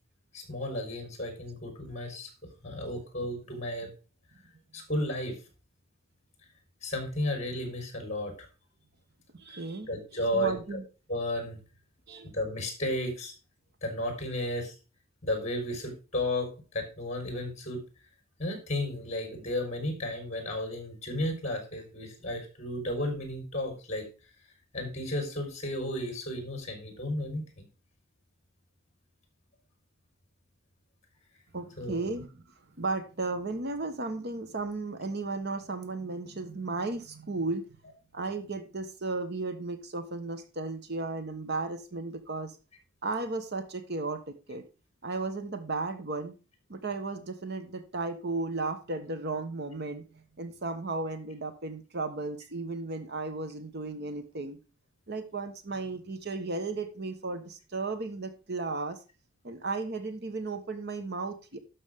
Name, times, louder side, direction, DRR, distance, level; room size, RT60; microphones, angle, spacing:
voice 1, 0.3-2.3 2.6-3.9 4.7-5.3 6.8-8.5 9.5-9.6 9.9-10.8 11.1-11.6 12.3-13.3 13.8-14.7 15.2-17.8 18.4-24.0 24.7-27.6 31.8-32.1, left 1 dB, 35° left, 4 dB, 4.4 m, -33 dB
voice 2, 9.3-10.8 12.1-12.3 31.5-32.4 32.8-37.7 38.1-42.6 43.0-44.6 45.0-46.3 46.7-50.0 50.4-54.6 55.1-59.0 59.4-61.6, right 3 dB, 55° right, 9 dB, 1.2 m, -35 dB
12.0 x 6.1 x 3.6 m, 0.34 s
head